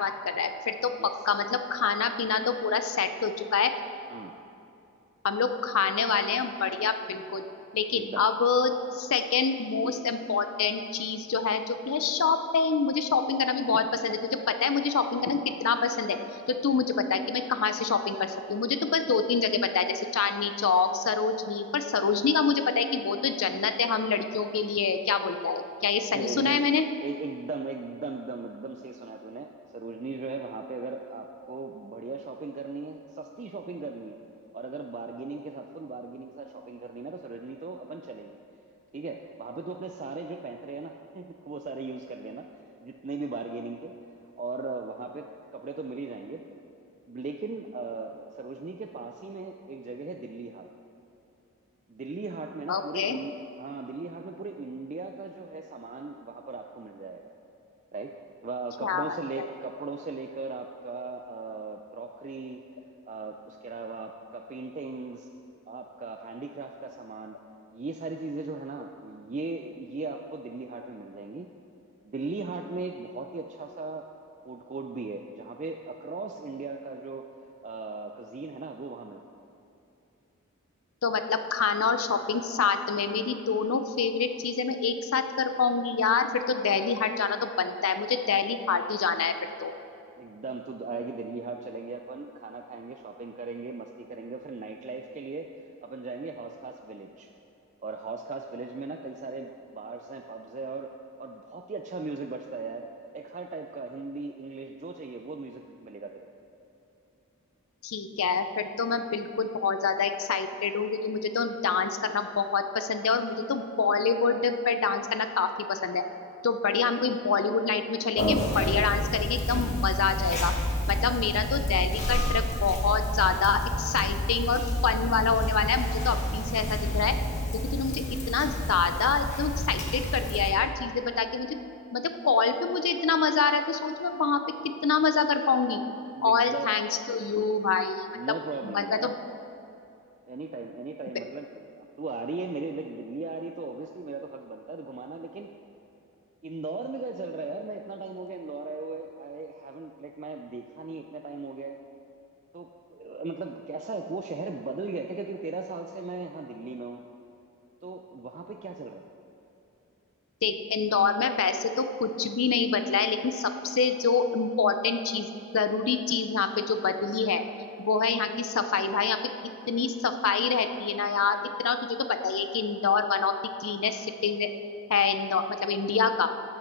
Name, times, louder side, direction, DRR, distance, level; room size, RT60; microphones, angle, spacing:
voice 1, 0.0-0.9 1.3-3.7 5.2-7.5 7.7-14.2 14.6-16.2 16.6-26.8 52.7-53.2 58.8-59.5 81.0-89.3 89.6-89.7 107.8-116.0 116.4-120.5 120.9-127.1 127.7-131.6 131.9-134.4 134.8-135.8 136.2-138.1 138.6-139.1 160.4-165.3 165.5-167.4 167.8-169.2 169.7-173.3 173.6-174.5 174.9-176.3, left 5 dB, 75° left, 10 dB, 0.6 m, -26 dB
voice 2, 0.9-1.2 4.1-4.3 7.9-8.2 13.7-13.9 26.1-26.7 27.0-34.2 34.5-38.4 38.9-42.5 42.8-43.9 44.4-46.4 47.1-50.7 51.9-57.3 57.9-62.7 63.1-65.3 65.7-67.4 67.7-71.5 72.0-74.1 74.4-77.2 77.6-79.2 90.2-95.5 95.8-97.3 97.8-100.9 101.2-102.9 103.1-106.3 136.1-136.7 138.1-139.1 140.3-145.5 146.4-151.8 152.5-157.0 157.8-159.0, right 3 dB, 35° right, 4 dB, 0.4 m, -37 dB
Conversation, 118.2-130.5, left 1 dB, 30° left, 1.2 m, -30 dB
13.0 x 8.8 x 4.4 m, 2.8 s
head